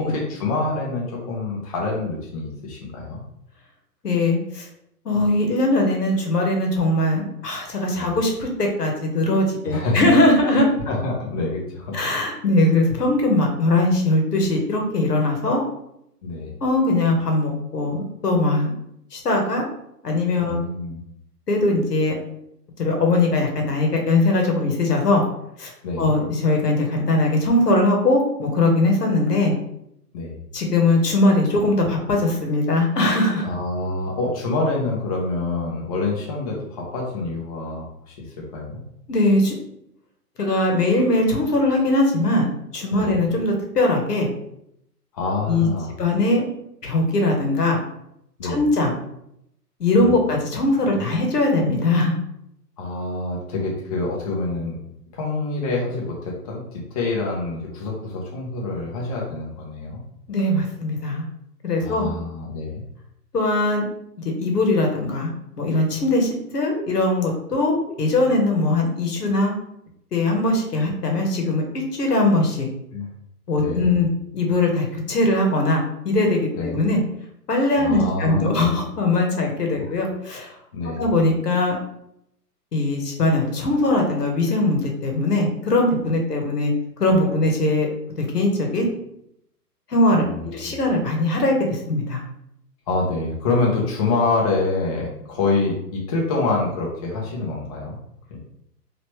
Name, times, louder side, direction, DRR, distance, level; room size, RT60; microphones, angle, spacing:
voice 1, 0.0-3.2 7.9-8.2 9.7-10.0 10.9-12.0 16.2-16.5 20.4-21.0 25.8-26.2 30.1-30.4 33.4-38.8 42.9-43.2 45.1-45.9 48.4-48.6 50.0-50.1 50.9-51.2 52.8-54.8 55.1-60.0 61.8-62.8 72.9-73.1 73.6-73.9 76.6-76.8 77.8-78.8 79.8-79.9 80.7-81.1 90.3-90.5 92.9-98.0 98.3-98.4, left 3 dB, 25° left, -3 dB, 0.5 m, -26 dB
voice 2, 4.0-4.7 5.0-10.7 11.9-15.6 16.6-18.7 19.1-19.6 20.0-20.6 21.5-22.1 22.8-25.2 25.6-25.7 26.0-29.5 30.5-33.5 39.1-39.6 40.4-44.3 45.5-45.7 46.0-46.4 46.8-47.8 48.4-48.9 49.8-52.1 60.3-61.3 61.6-62.1 63.3-63.8 64.2-69.5 70.1-72.7 73.5-74.1 74.3-77.0 77.5-80.5 81.0-81.8 82.7-86.7 87.0-87.9 88.2-88.9 89.9-90.3 90.5-92.2, left 2 dB, 70° left, 1 dB, 1.2 m, -20 dB
3.2 x 2.8 x 3.1 m, 0.77 s
figure-of-eight pair, 120°, 48 cm